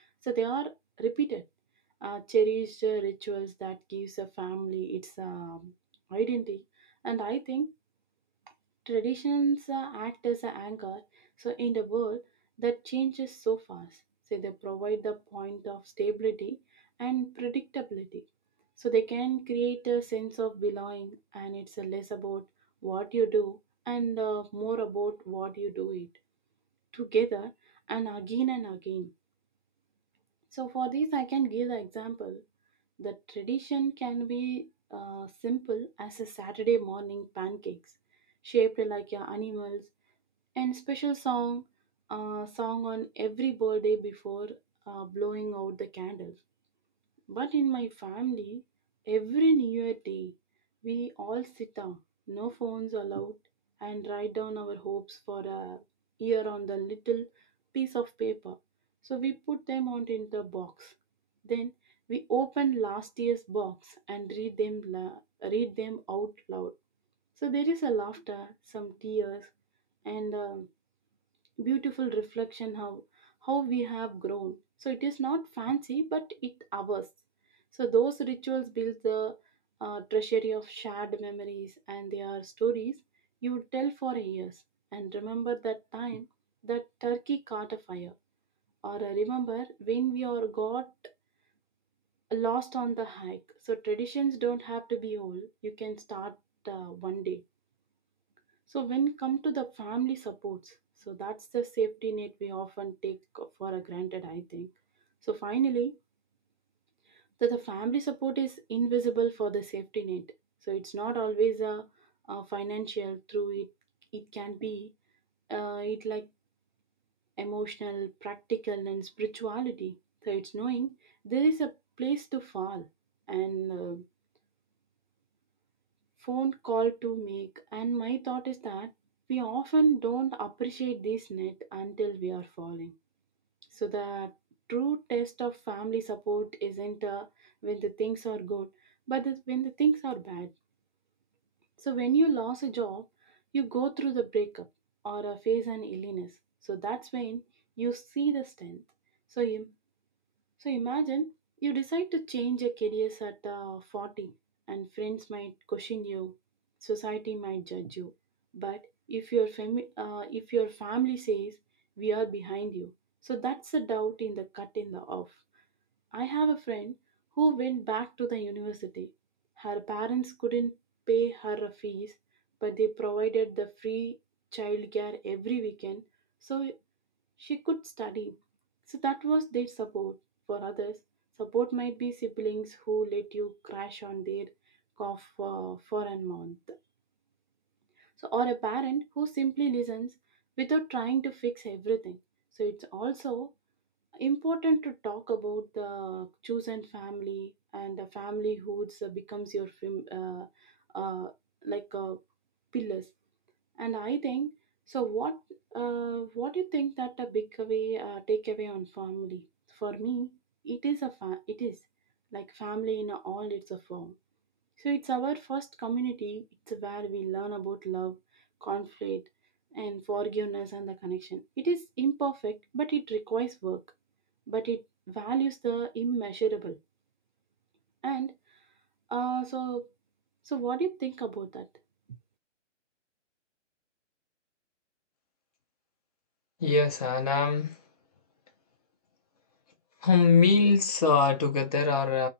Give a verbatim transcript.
So they are repeated, uh, cherished rituals that gives a family its um, identity. And I think traditions uh, act as an anchor. So in the world that changes so fast, so they provide the point of stability and predictability. So they can create a sense of belonging, and it's uh, less about what you do and uh, more about what you do it together and again and again. So for this, I can give the example. The tradition can be uh, simple as a Saturday morning pancakes, shaped like your animals, and special song, uh, song on every birthday before uh, blowing out the candles. But in my family, every New Year day, we all sit down, no phones allowed, and write down our hopes for a year on the little piece of paper. So we put them on in the box. Then we open last year's box and read them la- read them out loud. So there is a laughter, some tears, and um, beautiful reflection how how we have grown. So it is not fancy, but it ours. So those rituals build the uh, treasury of shared memories, and they are stories you would tell for years. And remember that time that turkey caught a fire, or uh, remember when we all got lost on the hike. So traditions don't have to be old, you can start uh, one day. So when come to the family supports, so that's the safety net we often take for granted, I think. So finally, that the family support is invisible for the safety net. So it's not always a, a financial through it. It can be uh, it like emotional, practical, and spirituality. So it's knowing there is a place to fall, and uh, phone call to make. And my thought is that we often don't appreciate this net until we are falling. So the true test of family support isn't uh, when the things are good, but it's when the things are bad. So when you lose a job, you go through the breakup or uh, face an illness. So that's when you see the strength. So you so imagine you decide to change your careers at uh, forty, and friends might question you, society might judge you. But if your, fami- uh, if your family says, we are behind you, so that's a doubt in the cut in the off. I have a friend who went back to the university. Her parents couldn't pay her fees, but they provided the free childcare every weekend so she could study. So that was their support. For others, support might be siblings who let you crash on their cough for, for a month. So, or a parent who simply listens without trying to fix everything. So, it's also important to talk about the chosen family and the family who becomes your fam- uh, uh, like uh, pillars. And I think so. What uh, what do you think that a big away uh, takeaway on family? For me, it is a fa- it is like family in all its a form. So it's our first community. It's where we learn about love, conflict, and forgiveness and the connection. It is imperfect, but it requires work. But it values the immeasurable. And uh, so, so what do you think about that? Yes, and um, meals uh, together are uh,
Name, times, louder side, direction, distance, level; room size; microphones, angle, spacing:
voice 1, 0.2-0.7 1.0-1.4 2.0-5.7 6.1-6.6 7.0-7.7 8.9-11.0 11.4-12.2 12.6-13.9 14.3-16.6 17.0-18.2 18.8-22.4 22.8-23.6 23.9-26.1 26.9-27.5 27.9-29.1 30.5-32.4 33.0-37.8 38.4-39.9 40.6-41.6 42.1-44.6 44.9-46.4 47.3-48.6 49.1-50.3 50.8-52.0 52.3-53.4 53.8-55.8 56.2-57.3 57.7-58.6 59.1-60.9 61.4-61.7 62.1-66.7 67.4-69.5 70.0-70.7 71.6-73.0 73.4-77.1 77.8-79.4 79.8-83.0 83.4-84.5 84.9-86.3 86.6-88.1 88.8-90.9 92.3-96.3 96.6-97.4 98.7-100.7 101.1-104.7 105.3-106.0 107.4-110.3 110.7-111.9 112.3-113.7 114.1-114.9 115.5-116.3 117.4-120.0 120.2-121.0 121.2-122.9 123.3-124.0 126.2-128.9 129.3-132.9 133.8-134.3 134.7-137.3 137.6-138.7 139.1-140.5 141.8-143.0 143.5-144.7 145.0-146.3 146.7-147.4 147.8-148.8 149.4-149.7 150.6-151.3 151.6-154.3 154.7-156.3 156.8-158.1 158.5-158.8 159.1-161.6 162.0-162.9 163.2-165.3 166.1-167.0 167.4-169.1 169.6-170.8 171.1-172.1 172.6-174.2 174.5-176.0 176.4-176.7 177.4-178.3 178.9-180.2 180.5-181.0 181.4-184.5 185.0-186.6 188.2-190.1 190.6-192.2 192.6-193.5 194.2-200.5 200.9-201.3 201.6-202.2 202.7-203.1 203.8-204.5 204.9-205.4 205.7-209.4 209.8-210.3 210.6-211.8 212.3-214.1 214.8-218.2 218.6-219.2 219.7-223.8 224.5-226.8 228.0-228.3 229.1-229.9 230.5-231.7, right 6 dB, 40° right, 0.4 m, -31 dB
voice 2, 236.6-237.8 240.0-242.3, left 4 dB, 30° left, 0.7 m, -23 dB
2.4 x 2.4 x 2.6 m
figure-of-eight pair, 135°, 36 cm